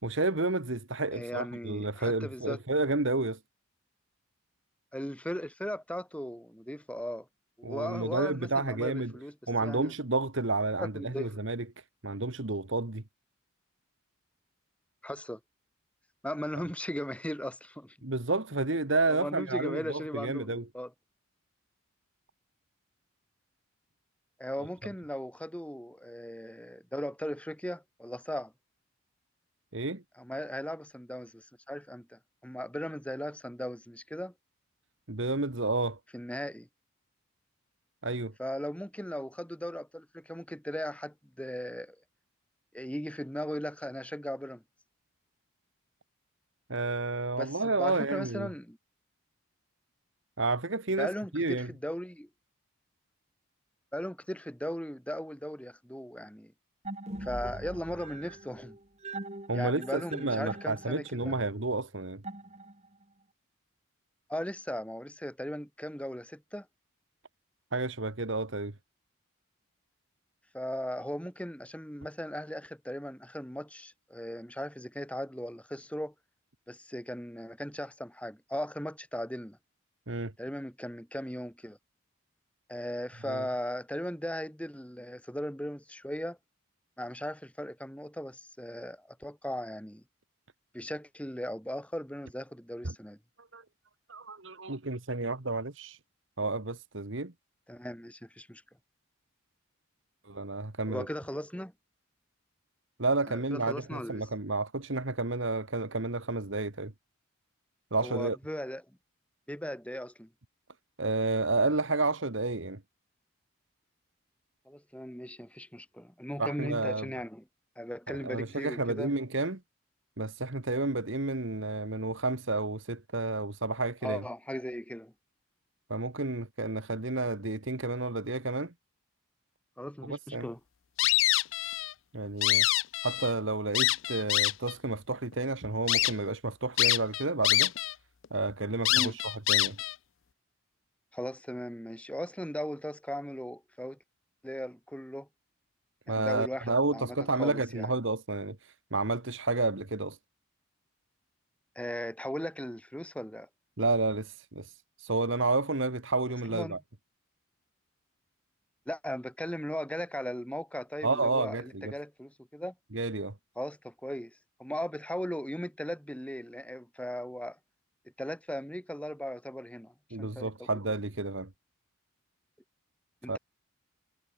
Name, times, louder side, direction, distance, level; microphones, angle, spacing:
voice 1, 0.0-3.4 7.6-9.1 9.5-13.0 18.0-20.6 29.7-30.0 35.1-36.0 38.0-38.3 46.7-48.5 50.4-51.7 59.5-62.2 67.7-68.7 80.1-80.3 83.3-83.5 92.8-92.9 93.5-93.6 94.1-96.0 96.4-97.3 100.3-101.1 103.0-106.9 107.9-108.4 111.0-112.8 116.4-117.1 118.1-119.6 120.2-124.2 125.9-128.7 130.0-130.5 132.1-132.7 133.0-137.7 138.3-139.2 139.5-139.8 146.1-150.2 153.8-156.8 161.0-161.9 162.9-163.3 170.1-171.5 173.3-173.4, right 3 dB, 65° right, 1.8 m, -30 dB
voice 2, 1.1-2.6 4.9-7.3 7.6-9.9 10.8-11.3 15.0-15.4 16.2-18.0 19.1-20.9 24.4-28.5 30.2-34.3 36.1-36.7 38.4-42.0 42.7-44.6 47.4-48.8 51.0-52.3 53.9-56.5 57.2-58.8 59.5-61.4 64.3-66.7 70.5-76.1 76.7-79.6 80.4-81.8 82.7-86.4 87.0-90.0 90.7-93.2 97.7-98.6 100.9-101.7 103.3-104.2 108.0-108.8 109.5-110.3 114.7-117.4 117.8-119.1 124.0-125.1 129.8-130.6 138.9-139.2 141.1-144.0 144.4-145.3 146.1-147.9 151.7-153.5 156.5-156.8 158.9-162.7 163.6-167.6 168.2-169.9 170.2-170.8 173.2-173.4, equal, 5° left, 4.8 m, -38 dB
sound 1, 56.8-63.0, right 2 dB, 30° right, 3.5 m, -42 dB
sound 2, 131.0-131.9 132.3-133.3 133.7-134.7 135.3-135.4 135.9-136.1 136.8-137.9 138.2-138.3 138.8-139.9, left 15 dB, 70° left, 0.5 m, -25 dB
head